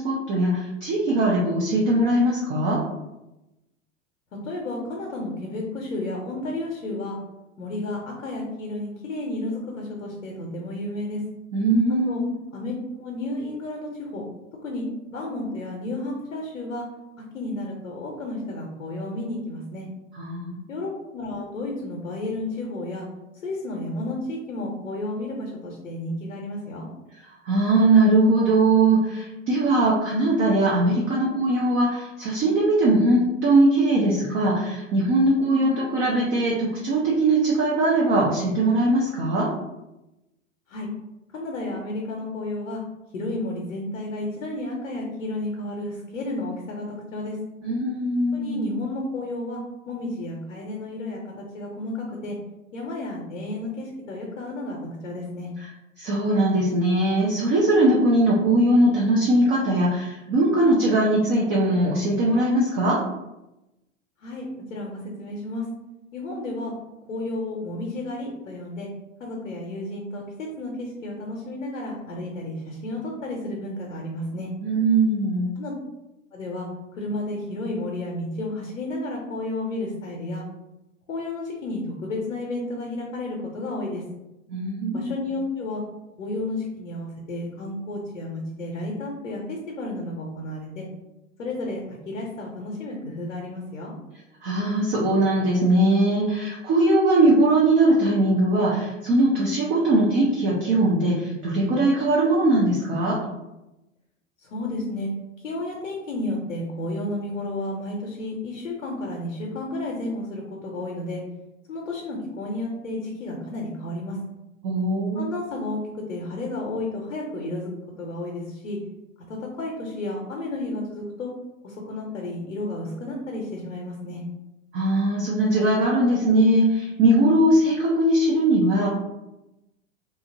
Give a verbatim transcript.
スポットや地域があれば教えてもらえますか？例えばカナダのケベック州やオンタリオ州は森が赤や黄色にきれいに色づく場所としてとても有名です。うーあと、ん。アメリカのニューイングランド地方、特にバーモントやニューハンプシャー州は秋になると多くの人が紅葉を見に行きますね。あヨーロッパならドイツのバイエルン地方やスイスの山の地域も紅葉を見る場所として人気がありますよ。あー、なるほど。では、カナダやアメリカの紅葉は写真で見ても本当に綺麗ですが、日本の紅葉と比べて特徴的な違いがあれば教えてもらえますか？はい。カナダやアメリカの紅葉は広い森全体が一度に赤や黄色に変わるスケールの大きさが特徴です。うー逆にん。日本の紅葉はもみじやカエデの色や形が細かくて山や庭園の景色とよく合うのが特徴ですね。そうなんですね。それぞれの国の紅葉の楽しみ方や文化の違いについても教えてもらえますか？はい、もちろんご説明します。日本では紅葉をもみじ狩りと呼んで家族や友人と季節の景色を楽しみながら歩いたり写真を撮ったりする文化がありますね。うーん。カナダでは車で広い森や道を走りながら紅葉を見るスタイルや紅葉の時期に特別なイベントが開かれることが多いです。うーん。場所によっては紅葉の時期に合わせて観光地や街でライトアップやフェスティバルなどが行われて、それぞれ秋らしさを楽しむ工夫がありますよ。ああ、そうなんですね。紅葉が見頃になるタイミングは、その年ごとの天気や気温でどれくらい変わるものなんですか？そうですね。気温や天気によって紅葉の見頃は毎年いっしゅうかんかんからにしゅうかんぐらい前後することが多いので、その年の気候によって時期がかなり変わります。おお。寒暖差が大きくて晴れが多いと早く色づくことが多いですし、暖かい年や雨の日が続くと遅くなったり色が薄くなったりしてしまいますね。ああ、そんな違いがあるんですね。見頃を正確に知るには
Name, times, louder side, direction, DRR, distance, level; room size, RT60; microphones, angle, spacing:
voice 1, 0.0-2.8 11.5-12.3 20.2-20.6 27.4-39.5 47.6-48.6 56.0-63.0 74.6-75.5 84.5-85.1 94.4-103.2 114.6-115.3 124.7-128.9, right 1 dB, 20° right, -5 dB, 0.3 m, -20 dB
voice 2, 4.4-7.2 7.6-11.2 11.9-12.2 12.5-14.2 14.6-14.8 15.1-16.8 17.3-19.9 20.7-23.1 23.4-26.9 35.5-35.7 40.7-40.9 41.3-42.8 43.1-47.4 48.3-49.6 49.9-52.4 52.7-54.8 55.0-55.5 64.2-65.6 66.1-66.7 67.1-68.9 69.2-74.5 75.6-75.7 76.3-76.7 77.0-80.4 81.1-84.0 84.9-85.8 86.2-90.9 91.4-93.9 104.4-105.1 105.4-111.2 111.7-114.2 115.1-117.7 118.0-118.8 119.3-121.3 121.6-124.2, left 2 dB, 80° left, 0 dB, 0.7 m, -32 dB
2.7 x 2.4 x 2.6 m, 0.95 s
figure-of-eight pair, 95°, 39 cm